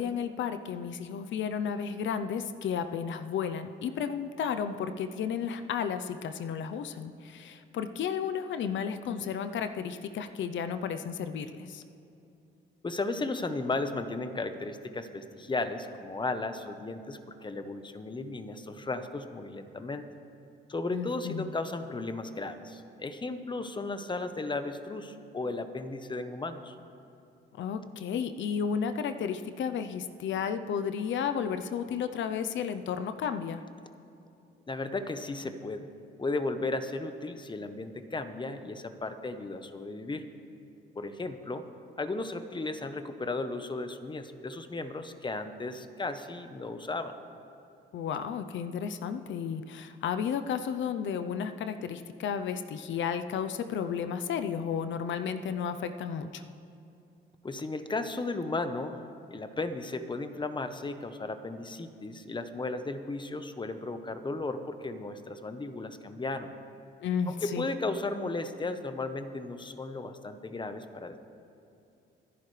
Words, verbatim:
En el parque mis hijos vieron aves grandes que apenas vuelan y preguntaron por qué tienen las alas y casi no las usan. ¿Por qué algunos animales conservan características que ya no parecen servirles? Pues a veces los animales mantienen características vestigiales como alas o dientes porque la evolución elimina estos rasgos muy lentamente, sobre todo si no causan problemas graves. Ejemplos son las alas del avestruz o el apéndice en humanos. Ok, ¿y una característica vestigial podría volverse útil otra vez si el entorno cambia? La verdad que sí se puede. Puede volver a ser útil si el ambiente cambia y esa parte ayuda a sobrevivir. Por ejemplo, algunos reptiles han recuperado el uso de, su mies- de sus miembros que antes casi no usaban. Wow, qué interesante. ¿Y ha habido casos donde una característica vestigial cause problemas serios o normalmente no afectan mucho? Pues en el caso del humano, el apéndice puede inflamarse y causar apendicitis y las muelas del juicio suelen provocar dolor porque nuestras mandíbulas cambiaron. Mm, Aunque puede sí. causar molestias, normalmente no son lo bastante graves para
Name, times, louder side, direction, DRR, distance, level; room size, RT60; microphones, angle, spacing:
voice 1, 0.0-11.8 20.9-21.5 27.6-33.6 47.9-56.4 67.0-67.6, left 7 dB, 70° left, 10 dB, 0.7 m, -33 dB
voice 2, 12.8-20.1 20.7-26.7 34.7-35.9 36.2-40.3 40.9-41.6 42.0-47.2 57.4-59.0 59.3-66.5 67.3-71.2, left 3 dB, 25° left, 9 dB, 1.0 m, -35 dB
25.0 x 10.5 x 3.3 m, 2.6 s
cardioid pair, 90°, 20 cm